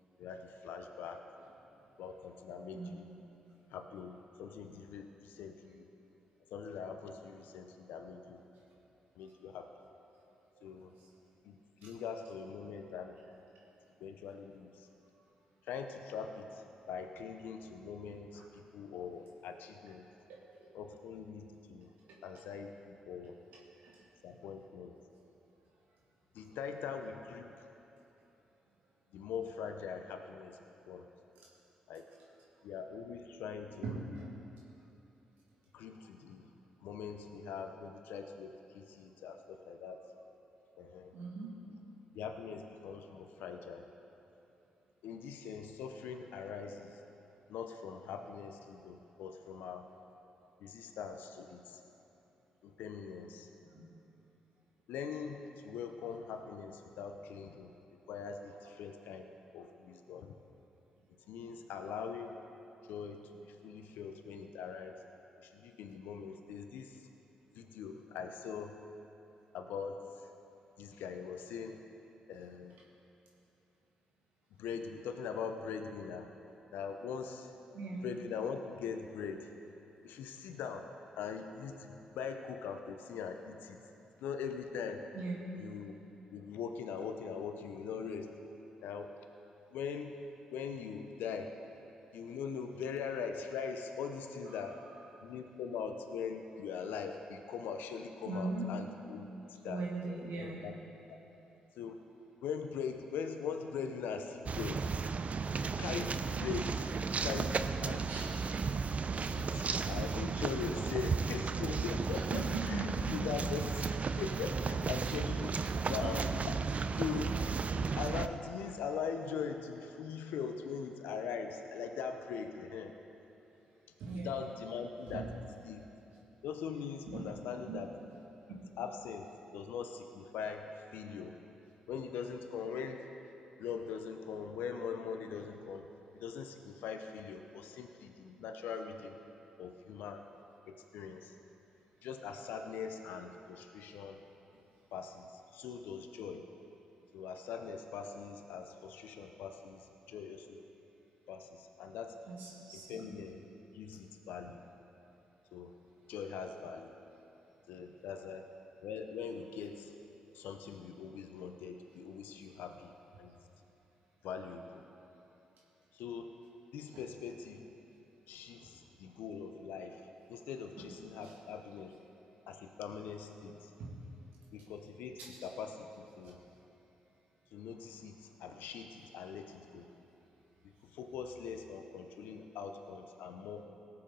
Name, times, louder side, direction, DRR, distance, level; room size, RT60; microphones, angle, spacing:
voice 1, 0.2-1.2 2.0-3.0 3.7-5.9 6.5-8.4 9.2-9.7 10.6-10.9 11.4-13.2 14.0-14.9 15.6-20.1 20.7-21.9 22.2-23.4 24.2-25.0 26.3-27.7 29.1-30.6 30.9-31.1 31.9-32.0 32.6-34.0 35.7-36.5 36.8-40.0 40.8-41.1 42.1-43.9 45.0-47.0 47.5-49.9 50.6-51.8 52.6-53.5 54.9-57.7 58.1-59.2 59.5-60.4 61.3-62.4 62.9-65.0 65.4-67.1 67.5-68.8 69.5-70.0 70.8-71.8 72.3-72.8 74.6-76.3 76.7-77.5 78.0-79.5 80.0-80.9 81.1-83.8 84.2-85.1 85.6-85.9 86.3-88.3 88.8-89.1 89.7-90.1 90.5-91.5 92.1-94.8 95.2-99.9 100.4-100.7 101.8-102.0 102.4-104.9 105.8-108.1 109.3-116.6 117.0-117.3 117.7-122.9 124.2-125.3 125.6-125.8 126.4-127.9 128.8-129.3 129.5-131.4 131.9-133.1 133.6-135.9 136.1-139.2 139.6-140.2 140.7-141.4 142.0-144.2 144.9-146.4 147.1-150.6 151.3-152.2 152.7-153.4 153.7-154.6 155.5-155.7 156.1-156.9 157.7-158.4 158.8-159.9 160.3-162.9 163.2-163.3 164.2-164.8 165.9-166.3 166.7-167.7 168.3-171.9 172.5-173.7 174.5-176.4 177.5-179.9 180.8-183.6, left 6 dB, 80° left, 6 dB, 0.7 m, -42 dB
voice 2, 23.5-24.0 31.4-31.5 33.8-34.3 41.1-41.6 53.7-53.9 77.7-78.0 85.1-85.4 94.5-94.6 98.2-98.7 99.6-100.6 108.1-108.5 109.1-109.6 110.2-110.3 112.1-113.4 115.0-115.2 115.5-116.2 124.0-124.3 125.1-125.3 127.1-127.2 127.7-127.8 128.5-128.6 152.3-153.2 166.9-167.0 168.6-168.7 170.8-170.9 171.2-171.3 173.8-174.0 175.2-175.3, right 3 dB, 75° right, -3 dB, 2.2 m, -41 dB
sound 1, 104.5-118.3, right 5 dB, 45° right, 0.5 m, -34 dB
18.0 x 7.7 x 3.9 m, 3.0 s
hypercardioid pair, 45°, 3 cm